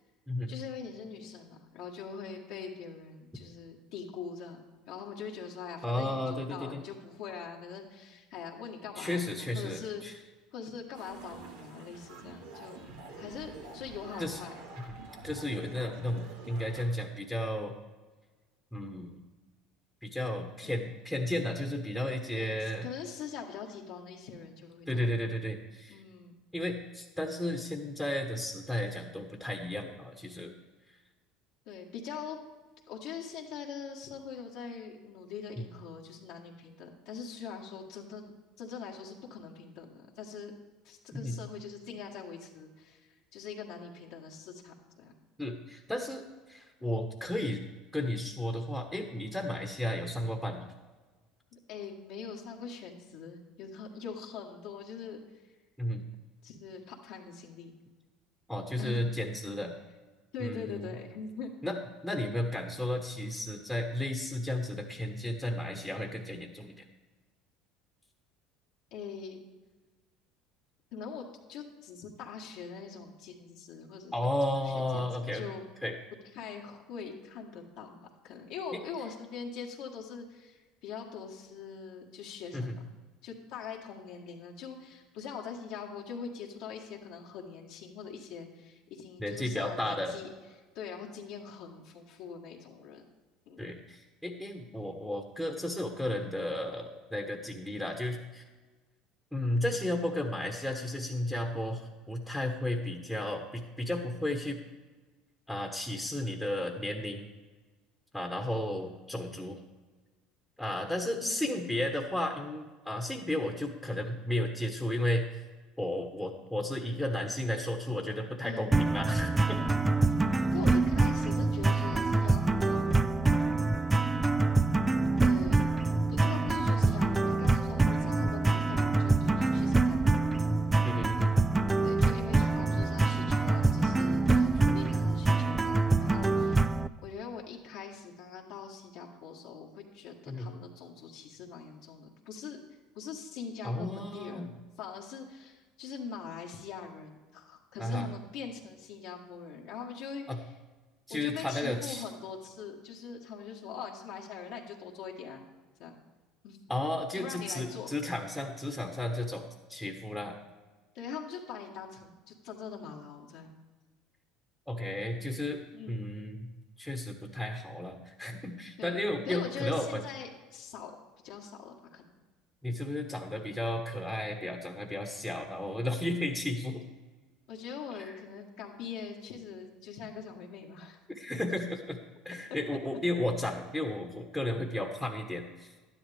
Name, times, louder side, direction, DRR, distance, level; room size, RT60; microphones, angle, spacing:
voice 1, 0.5-4.6 4.9-10.2 10.5-14.5 15.2-15.4 22.3-25.1 25.9-26.4 31.7-32.4 32.9-38.3 38.6-40.5 40.8-45.1 51.5-55.2 56.4-57.7 58.8-59.1 60.3-61.5 68.9-69.4 70.9-74.1 74.5-75.6 76.3-78.0 78.2-82.8 83.2-90.3 90.7-93.0 93.5-93.6 111.2-111.5 118.4-118.7 119.6-120.2 120.5-123.6 125.2-125.6 126.1-130.5 131.8-136.7 137.0-142.6 142.9-144.5 144.8-150.5 151.1-155.4 155.8-156.0 156.4-156.6 157.1-157.9 160.9-163.5 165.7-166.0 168.8-169.0 169.2-170.9 171.2-172.0 177.5-181.0 182.5-182.6, left 6 dB, 70° left, -2 dB, 1.5 m, -43 dB
voice 2, 5.8-6.8 9.0-10.1 14.2-14.4 15.2-17.7 18.7-19.2 20.0-22.9 24.9-26.0 26.5-30.5 35.6-35.7 41.1-41.4 45.4-47.6 47.9-50.7 55.8-56.0 58.5-59.7 60.4-60.9 61.6-61.8 62.0-66.7 74.1-75.4 75.8-75.9 78.7-78.8 82.5-82.8 89.2-90.2 93.6-98.4 99.3-104.6 105.5-107.2 108.1-109.6 110.6-115.3 115.8-119.6 120.3-120.5 130.8-131.3 134.7-134.9 140.3-140.5 143.6-144.5 147.8-148.1 150.3-150.4 151.1-152.1 156.7-160.4 164.7-165.6 165.9-166.5 166.8-170.0 172.6-176.8 177.9-178.0 181.1-182.0 182.2-185.7, left 1 dB, ahead, 2 dB, 1.3 m, -33 dB
sound 1, 10.9-16.8, right 3 dB, 85° right, 1.6 m, -48 dB
sound 2, 118.7-136.9, right 3 dB, 15° right, 0.5 m, -26 dB
12.0 x 10.5 x 3.5 m, 1.3 s
supercardioid pair, 90°, 0 cm